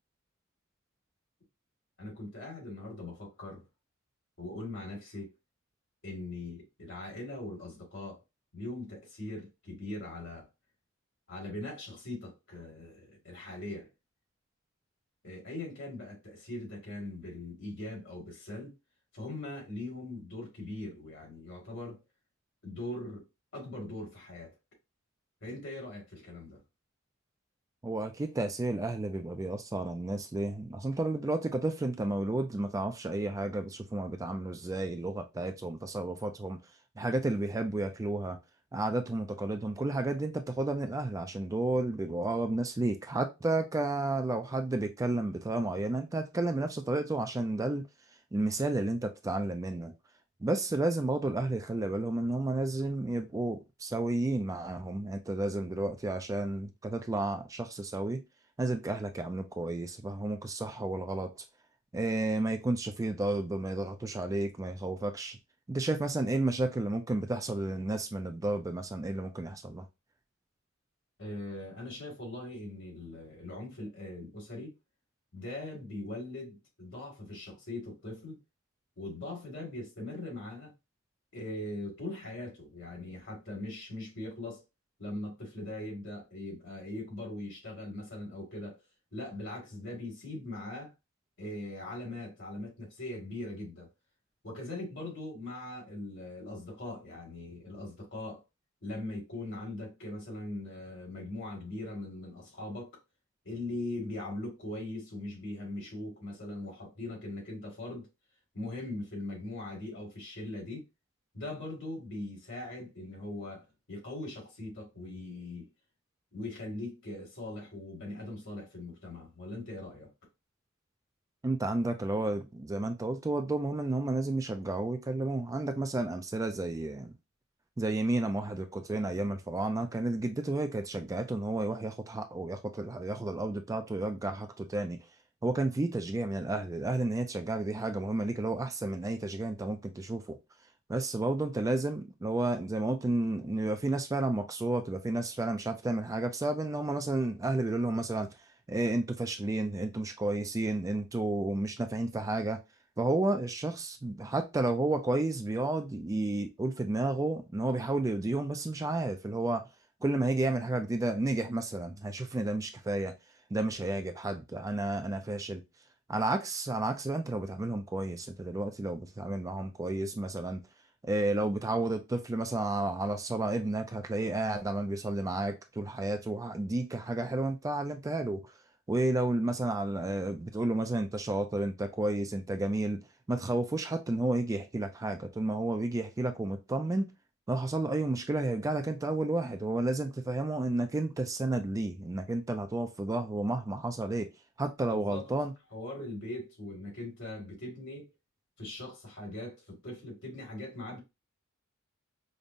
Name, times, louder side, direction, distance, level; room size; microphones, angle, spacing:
voice 1, 2.0-3.6 4.4-5.3 6.0-8.2 8.5-10.5 11.3-13.9 15.2-18.7 19.1-22.0 22.6-23.3 23.5-24.5 25.4-26.6 71.2-74.8 75.3-78.4 79.0-80.7 81.3-84.6 85.0-88.8 89.1-90.9 91.4-93.9 94.4-98.4 98.8-102.9 103.5-108.1 108.5-110.8 111.3-115.7 116.3-120.1 194.9-195.3 195.7-198.1 198.6-201.0, left 2 dB, 65° left, 1.9 m, -41 dB
voice 2, 27.8-36.6 37.0-38.4 38.7-47.8 48.3-49.9 50.4-58.2 58.6-61.3 61.9-65.4 65.7-69.8 121.4-127.1 127.8-135.0 135.4-140.4 140.9-148.3 148.7-152.6 153.0-159.6 160.0-163.1 163.5-165.6 166.1-170.6 171.0-178.4 178.9-183.0 183.3-187.1 187.5-194.3 194.6-195.5, right 2 dB, 15° right, 0.3 m, -31 dB
5.2 x 2.1 x 2.5 m
head